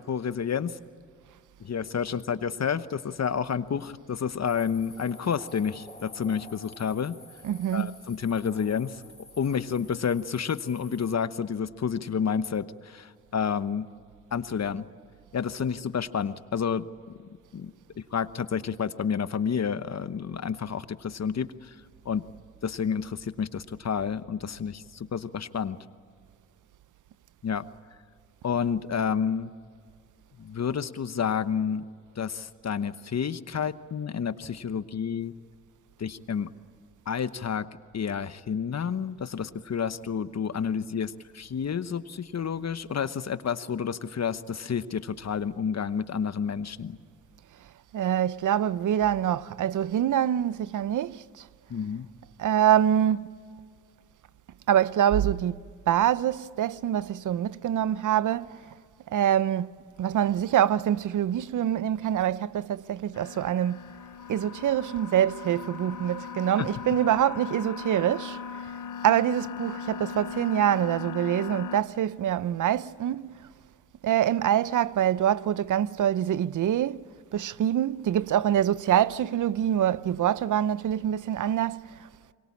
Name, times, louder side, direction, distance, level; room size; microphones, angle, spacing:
voice 1, 0.1-0.8 1.6-7.2 7.7-9.0 9.4-13.9 14.3-14.9 15.3-16.8 17.2-21.7 22.0-22.2 22.6-25.8 27.4-27.6 28.4-29.5 30.4-31.8 32.2-35.3 36.0-36.5 37.1-37.7 37.9-47.0 51.7-52.1, left 7 dB, 55° left, 1.1 m, -30 dB
sound 1, 4.4-11.1, left 2 dB, 20° left, 2.9 m, -50 dB
voice 2, 7.4-7.9 47.9-51.5 52.4-53.4 54.7-55.6 55.9-58.6 59.1-59.7 60.0-63.9 64.3-68.7 69.0-73.4 74.0-77.1 77.3-82.1, right 10 dB, 75° right, 0.7 m, -25 dB
sound 2, 63.1-71.8, left 7 dB, 75° left, 1.0 m, -39 dB
27.0 x 22.5 x 8.6 m
supercardioid pair, 50°, 31 cm